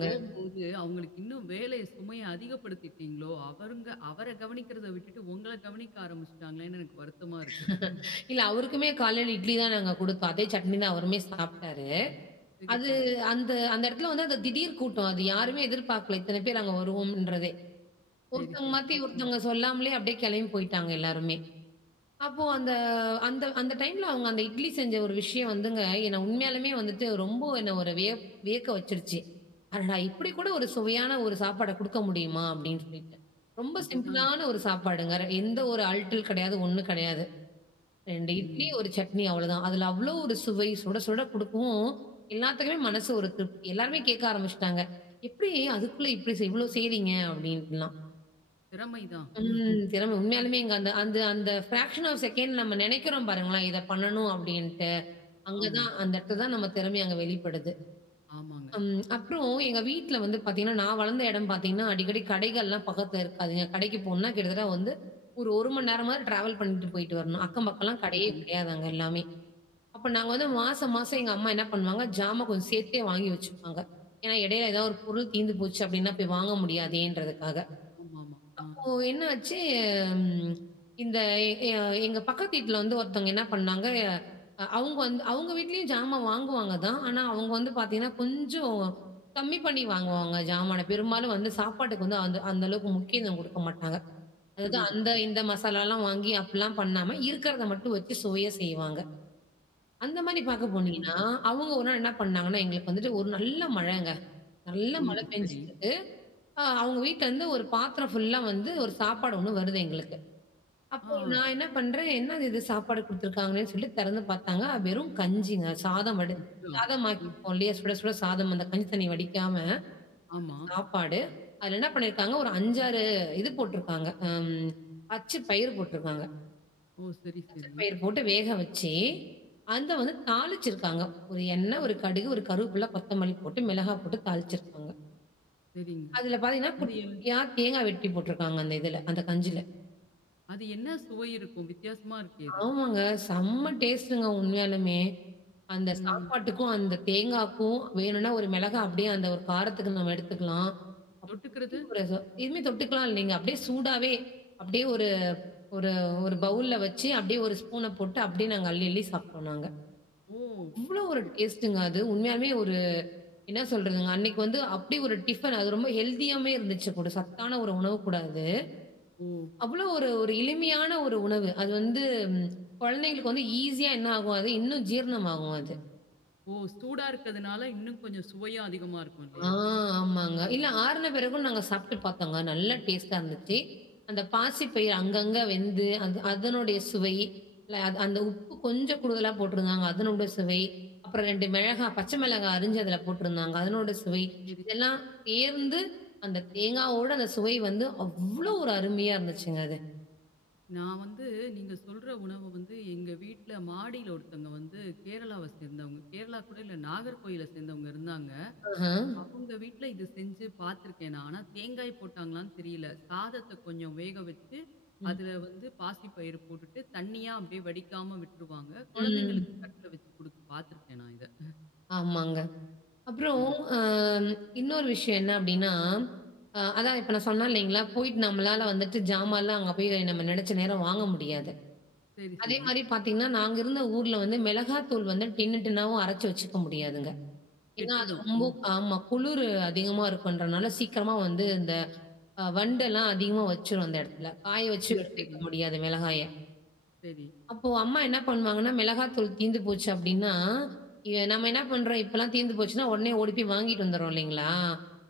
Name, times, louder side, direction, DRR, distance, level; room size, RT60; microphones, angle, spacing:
voice 1, 0.0-8.0 12.6-13.0 18.3-19.3 33.8-34.3 38.4-38.7 48.7-49.8 55.5-55.9 58.3-58.7 68.1-68.4 78.0-78.8 94.7-94.9 100.9-101.3 105.0-105.7 111.0-111.4 116.6-116.8 117.2-117.4 120.3-120.7 127.0-127.9 135.7-136.2 136.8-137.2 140.5-142.7 145.9-146.3 151.3-151.9 160.3-160.7 161.2-161.3 169.2-169.5 176.5-179.6 194.4-194.6 200.7-208.5 209.2-214.7 215.0-219.4 219.8-221.5 223.4-223.5 232.2-232.7 237.8-238.5 244.9-245.4 247.0-247.3, left 3 dB, 60° left, 9 dB, 1.0 m, -40 dB
voice 2, 7.5-12.1 12.7-17.5 18.3-21.4 22.2-29.2 29.7-33.0 33.6-37.3 38.1-42.0 42.3-44.9 45.2-47.9 49.4-55.0 55.5-57.7 58.7-65.0 65.4-69.2 69.9-73.8 74.2-77.7 78.8-80.6 81.0-84.2 84.6-89.0 89.3-94.0 94.6-99.0 100.0-104.2 104.7-105.5 105.8-106.0 106.6-110.1 110.9-116.4 116.7-117.2 117.4-119.8 120.7-121.3 121.6-124.7 125.1-126.3 127.8-129.2 129.7-134.9 136.1-136.9 137.2-139.6 142.5-145.1 145.7-150.8 151.7-154.2 154.6-155.4 155.7-159.7 160.8-163.1 163.5-168.7 169.6-172.5 172.8-175.8 179.3-183.7 184.1-187.3 187.7-190.7 191.0-194.3 194.7-195.9 196.2-199.8 208.6-209.2 215.0-215.2 219.0-219.4 221.9-222.5 223.1-226.1 226.5-231.5 232.4-237.1 237.8-241.9 242.4-245.0 245.4-246.3 247.5-250.7 251.0-254.8, left 2 dB, 25° left, 6 dB, 1.3 m, -30 dB
27.0 x 23.5 x 9.4 m, 0.97 s
head